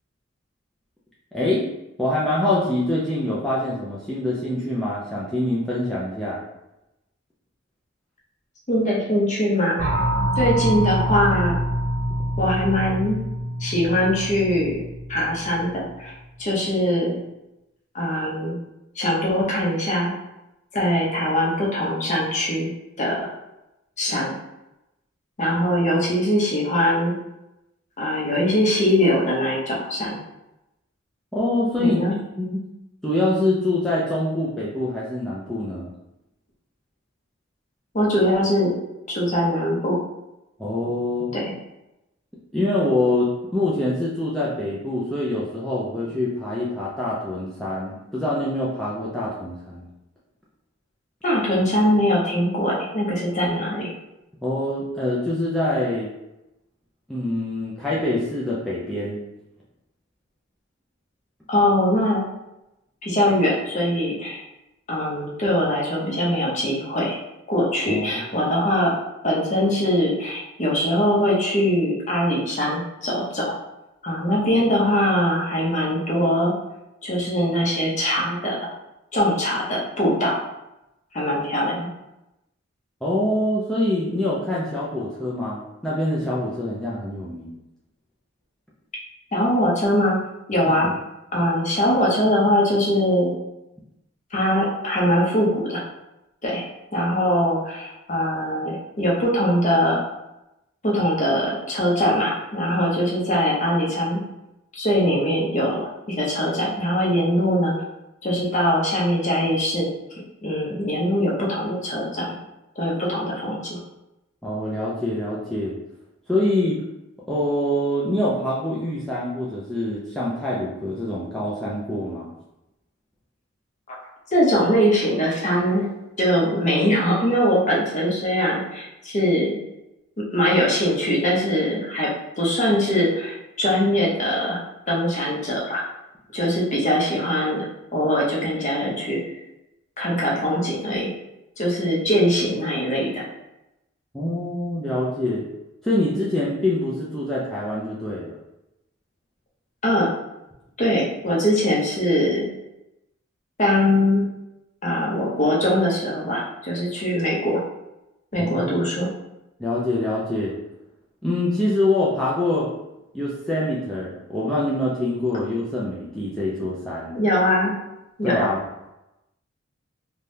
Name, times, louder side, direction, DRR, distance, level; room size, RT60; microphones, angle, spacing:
voice 1, 1.3-1.7 2.0-6.4 31.3-32.0 32.4-32.6 33.0-35.9 40.6-41.3 42.5-49.9 54.4-56.1 57.1-59.2 67.9-68.2 83.0-87.6 90.7-90.9 114.4-115.8 116.3-116.8 117.3-122.3 144.1-145.5 145.8-148.3 158.4-158.9 159.6-160.6 161.2-162.7 163.1-167.2 168.2-168.6, left 1 dB, ahead, -8 dB, 0.4 m, -25 dB
voice 2, 8.7-9.9 10.4-11.6 12.4-13.2 13.6-14.8 15.1-16.1 16.4-17.2 17.9-18.6 19.0-20.1 20.7-22.7 23.0-23.3 24.0-24.3 25.4-27.1 28.0-30.2 31.8-32.1 37.9-38.7 39.1-40.0 41.3-41.5 51.2-53.9 61.5-62.3 63.0-64.4 64.9-67.2 67.5-68.9 69.2-73.4 74.0-76.5 77.0-78.5 79.1-80.4 81.1-81.9 89.3-90.2 90.5-90.9 91.3-93.3 94.3-95.8 96.4-96.6 96.9-100.0 100.8-104.2 104.7-107.8 108.2-109.9 110.4-112.3 112.8-113.8 124.3-125.9 126.2-129.6 130.3-132.1 132.4-134.6 134.9-135.8 136.3-137.6 137.9-139.2 140.0-141.1 141.6-143.2 149.8-150.1 150.8-152.5 153.6-154.3 154.8-157.6 158.3-159.1 167.1-167.7 168.2-168.5, equal, 35° left, -3 dB, 0.8 m, -22 dB
sound 1, 9.8-16.1, right 1 dB, 70° right, 0.6 m, -26 dB
3.3 x 2.3 x 2.7 m, 0.91 s
head